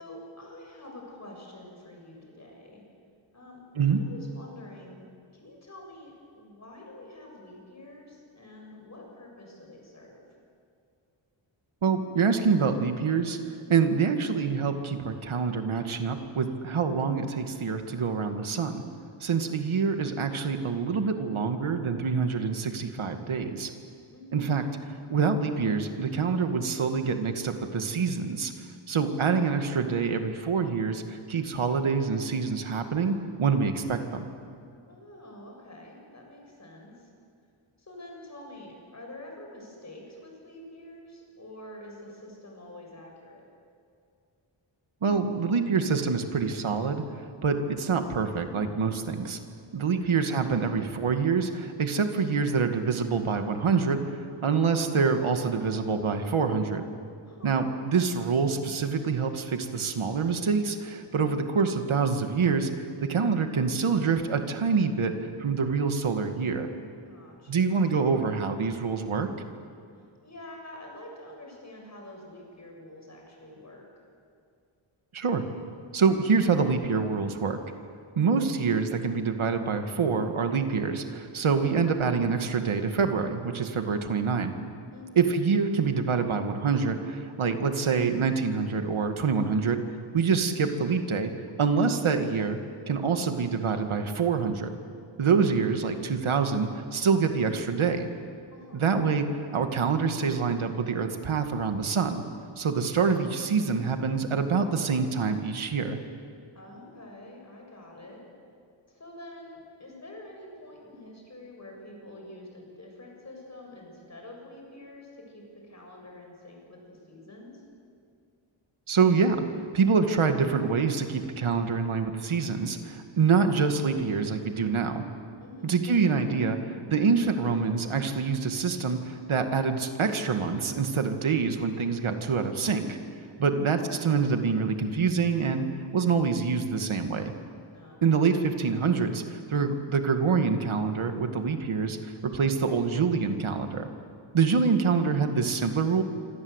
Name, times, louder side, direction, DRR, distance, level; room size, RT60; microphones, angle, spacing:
voice 1, 0.0-2.8 3.3-5.0 5.3-10.2 24.1-24.5 34.9-37.1 37.8-43.4 57.2-57.5 67.0-67.6 70.2-73.8 84.9-85.3 98.5-98.8 106.5-108.2 108.9-117.6 125.4-125.8 133.4-133.8 137.7-138.3, left 1 dB, 35° left, 0 dB, 6.9 m, -47 dB
voice 2, 11.8-13.4 13.7-18.8 19.2-23.7 24.3-24.6 25.1-28.5 28.9-34.3 45.0-47.0 47.4-49.4 49.7-54.0 54.4-56.8 57.4-66.7 67.5-69.3 75.1-75.4 75.9-77.6 78.2-84.5 85.2-89.8 90.1-91.3 91.6-92.6 92.9-94.7 95.2-98.1 98.7-99.3 99.5-102.2 102.6-106.0 118.9-119.5 119.7-125.0 125.6-133.0 133.4-137.3 138.0-143.9 144.3-146.0, right 5 dB, 75° right, 6 dB, 2.1 m, -26 dB
27.0 x 26.5 x 8.2 m, 2.3 s
wide cardioid pair, 165°, 49 cm